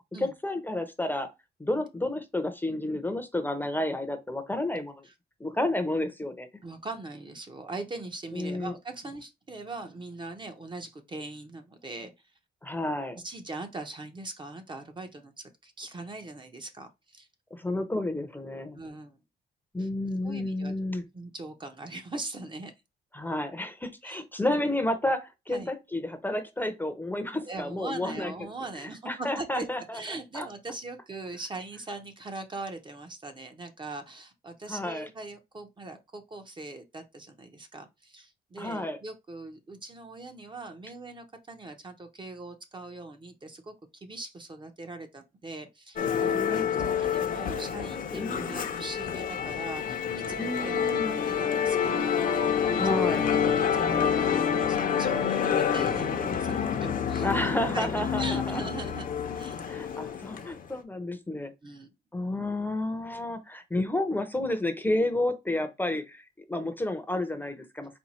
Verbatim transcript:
おうん。客さんからしたら、どのどの人が新人で、どの人が長い間って分からないもの分からないものですよね。分かんないですよ。相手にしてうみれば、おん。客さんにしてみれば、みんなね、同じく店員なので、はい。いちいち「あなたは社員ですか？あなたはアルバイトなんですか？」とか聞かないじゃないですか。その通りですね。うん。うそういう意味ではちょっとーん。緊張感がありましたね。はい。ちなみにまたケンタはい。ッキーで働きたいと思いますいや、か？もう思わない思わないよ、思わないよ。だってさ、でも私よく社員さんにからかわれてましたね。なんか、はい。私がよこうまだ高校生だったじゃないですか。で、はい。よくうちの親には、目上の方にはちゃんと敬語を使うようにってすごく厳しく育てられたので、あの、バイト先でも社員ってみんな年上だから、いつも敬語を使ってたんですけど、その時に気づいたのが、その職場ではできない技だと。あ、そうそうなんですね。うん。ああ、日本はそうですね、敬語ってやっぱり、ま、もちろんあるじゃないですか。ま、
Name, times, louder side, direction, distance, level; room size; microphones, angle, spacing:
voice 1, 0.2-1.3 1.6-5.1 5.4-6.5 8.3-8.7 12.6-13.2 17.5-18.8 19.7-21.0 23.1-28.3 28.8-30.0 30.3-30.5 34.7-35.1 38.6-39.0 46.3-48.7 50.4-51.1 52.8-53.2 57.2-58.6 59.7-61.5 62.1-68.0, left 1 dB, 10° left, 0.7 m, -31 dB
voice 2, 6.6-12.1 13.2-17.3 18.7-19.2 19.8-19.9 20.2-20.7 21.1-22.7 24.0-24.2 25.5-25.7 27.4-29.7 29.9-53.2 53.5-59.1 59.3-59.6 61.6-61.9, right 2 dB, 25° right, 0.7 m, -41 dB
Musical instrument, 46.0-60.6, left 7 dB, 50° left, 0.7 m, -28 dB
4.3 x 2.2 x 4.2 m
cardioid pair, 110°, 17 cm